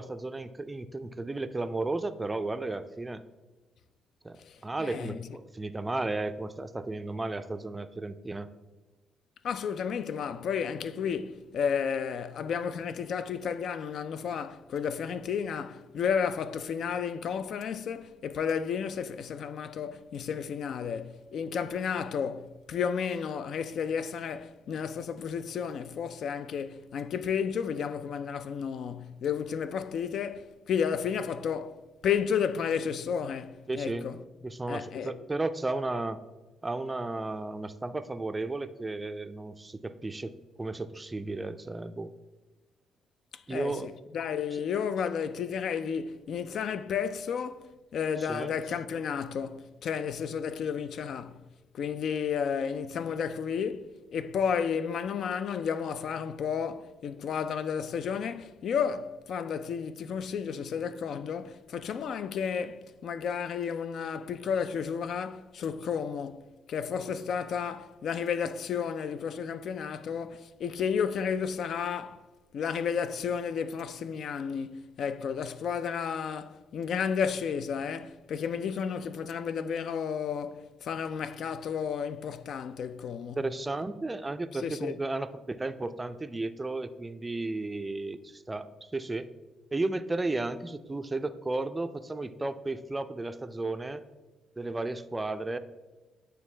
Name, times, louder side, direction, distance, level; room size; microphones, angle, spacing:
voice 1, 0.0-3.2 4.2-8.5 33.7-34.1 34.4-36.2 36.6-42.1 43.5-43.9 48.3-48.6 83.4-89.3 89.7-94.0 94.6-95.6, right 2 dB, 20° right, 0.3 m, -34 dB
voice 2, 4.4-5.3 9.4-31.8 32.0-34.2 34.7-35.2 43.3-51.4 51.7-72.2 72.5-83.4 84.5-84.9, left 7 dB, 65° left, 0.3 m, -32 dB
9.0 x 3.3 x 3.2 m
cardioid pair, 90°, 0 cm